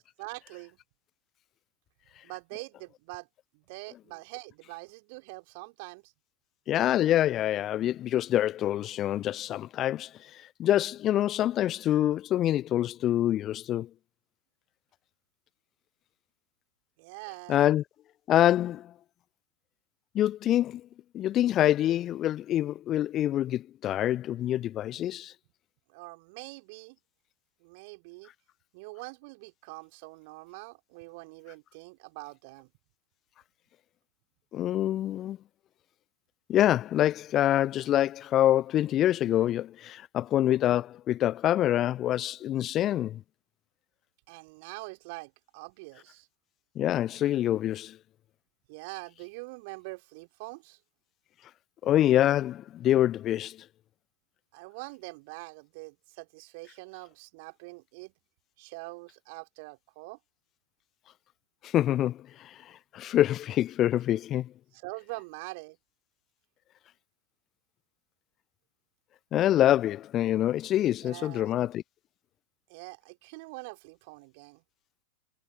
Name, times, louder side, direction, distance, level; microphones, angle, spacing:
voice 1, 0.2-0.8 2.2-3.3 3.5-6.1 17.0-17.7 25.9-27.0 27.6-28.3 28.7-32.7 44.3-46.3 48.7-50.8 54.5-58.1 58.6-60.2 64.7-65.8 71.0-71.5 72.7-74.6, right 28 dB, 45° right, 3.5 m, -44 dB
voice 2, 6.7-13.9 17.5-17.8 18.3-18.9 20.1-20.8 21.1-25.3 34.5-35.4 36.5-43.2 46.8-48.0 51.8-53.6 61.6-62.6 62.9-64.5 69.3-71.8, left 12 dB, 30° left, 0.6 m, -26 dB
figure-of-eight pair, 90°, 0 cm